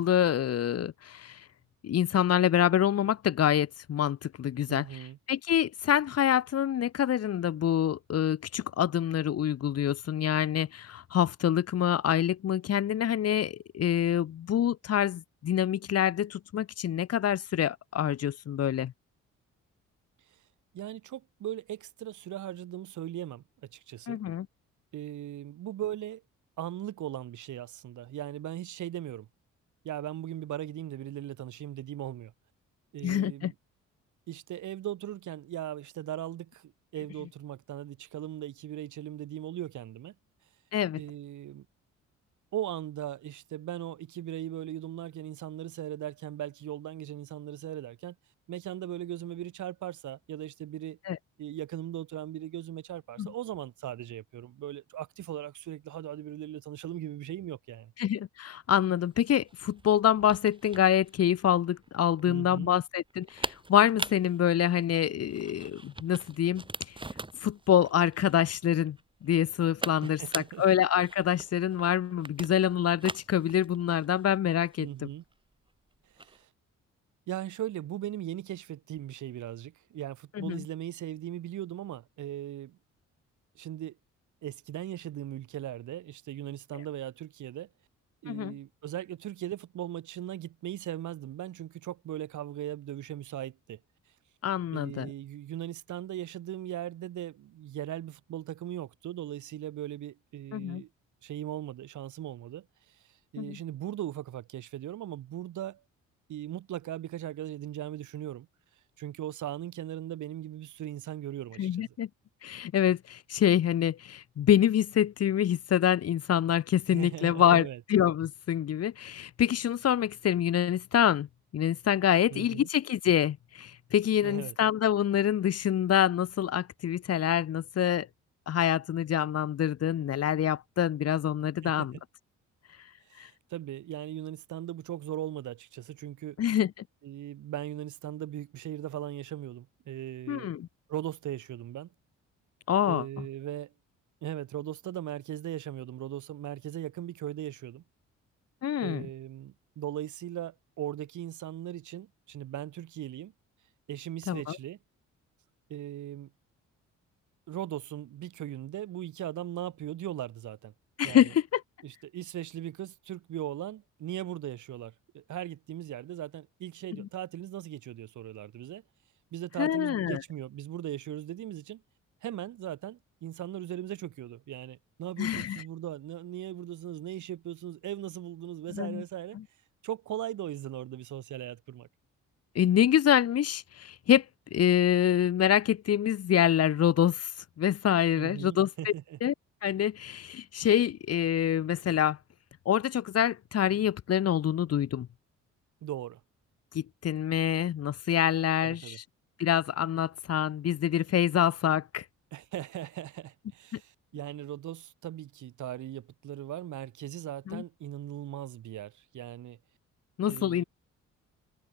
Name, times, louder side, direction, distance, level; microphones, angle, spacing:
voice 1, 0.0-1.4 1.8-18.9 24.1-24.5 33.0-33.5 40.7-41.0 51.1-51.2 53.2-53.3 58.0-66.9 67.4-69.0 69.2-75.1 80.4-80.6 88.3-88.5 94.4-95.1 100.5-100.8 103.4-103.6 111.6-112.1 112.4-121.3 121.5-128.1 128.5-131.9 133.2-133.3 136.4-136.7 140.3-140.7 142.7-143.0 148.6-149.1 154.3-154.6 161.0-161.6 166.9-167.1 169.6-170.2 175.2-175.6 178.7-179.0 182.5-184.2 184.5-187.3 187.6-188.9 189.2-189.3 189.6-192.2 192.7-195.1 196.7-199.0 199.4-202.0 203.7-203.8 207.5-207.6 210.2-210.6, left 10 dB, 55° left, 0.8 m, -26 dB
voice 2, 4.7-5.2 20.7-23.4 23.7-24.2 24.9-26.2 26.6-29.3 29.8-32.3 32.9-33.5 34.3-40.2 41.0-41.7 42.5-48.2 48.5-51.0 51.4-57.9 62.3-62.7 70.0-70.6 74.8-75.2 76.1-76.5 77.3-82.8 83.6-84.0 84.4-87.7 88.2-93.8 94.7-100.9 101.2-103.0 103.3-105.8 106.3-108.5 109.0-111.9 116.9-117.8 122.3-122.7 124.2-124.5 131.6-132.0 133.1-136.4 137.0-140.5 140.9-141.9 142.9-143.7 144.2-147.8 148.8-153.3 153.9-154.8 155.7-156.3 157.5-160.7 161.0-161.3 161.8-168.8 169.3-171.8 172.2-179.4 179.8-181.9 188.2-189.2 195.8-196.2 198.6-199.0 202.3-209.6 210.3-210.6, right 12 dB, 70° right, 1.6 m, -38 dB
sound 1, 59.1-76.4, right 2 dB, 15° right, 3.1 m, -42 dB
supercardioid pair, 70°, 31 cm